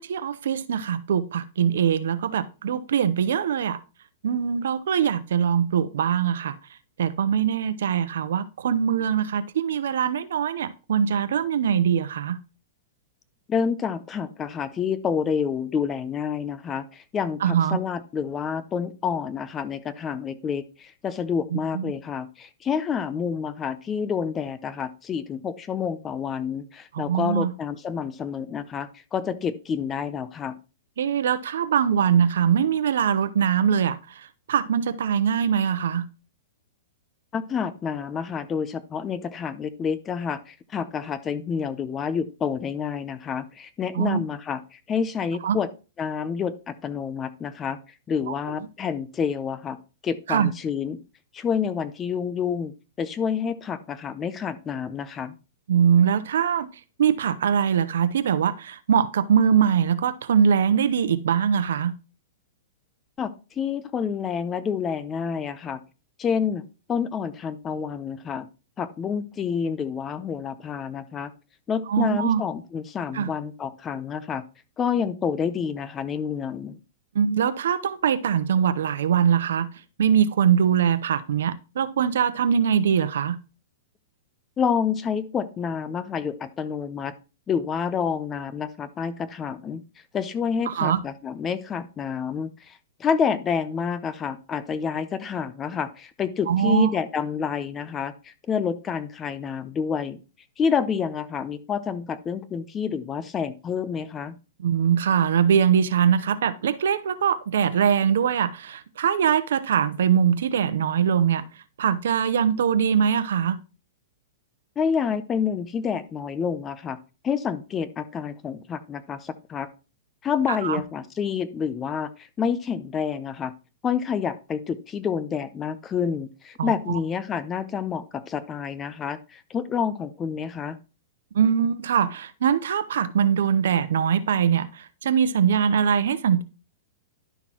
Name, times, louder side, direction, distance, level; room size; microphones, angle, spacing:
voice 1, 0.0-3.8 4.2-6.6 7.0-12.4 17.4-17.8 21.7-21.9 26.9-27.5 31.0-34.2 34.5-36.1 43.9-44.2 45.4-45.6 50.3-50.5 55.7-56.7 57.0-61.9 71.9-72.4 73.1-73.3 77.1-79.7 80.0-83.4 90.7-91.0 96.5-96.9 104.6-111.4 111.8-113.6 120.5-120.8 126.6-126.7 131.3-136.4, right 8 dB, 75° right, 0.7 m, -22 dB
voice 2, 13.5-30.6 37.3-45.7 46.0-47.8 48.1-49.8 50.0-51.0 51.3-52.7 53.0-55.3 63.2-63.3 63.6-65.8 66.2-66.6 66.9-68.5 68.8-71.3 71.7-74.4 74.8-76.8 84.6-87.1 87.5-89.8 90.1-100.2 100.6-104.4 114.8-117.0 117.2-119.7 120.2-123.5 123.8-130.8, left 7 dB, 20° left, 0.6 m, -28 dB
11.0 x 5.9 x 2.9 m
hypercardioid pair, 150°, 0 cm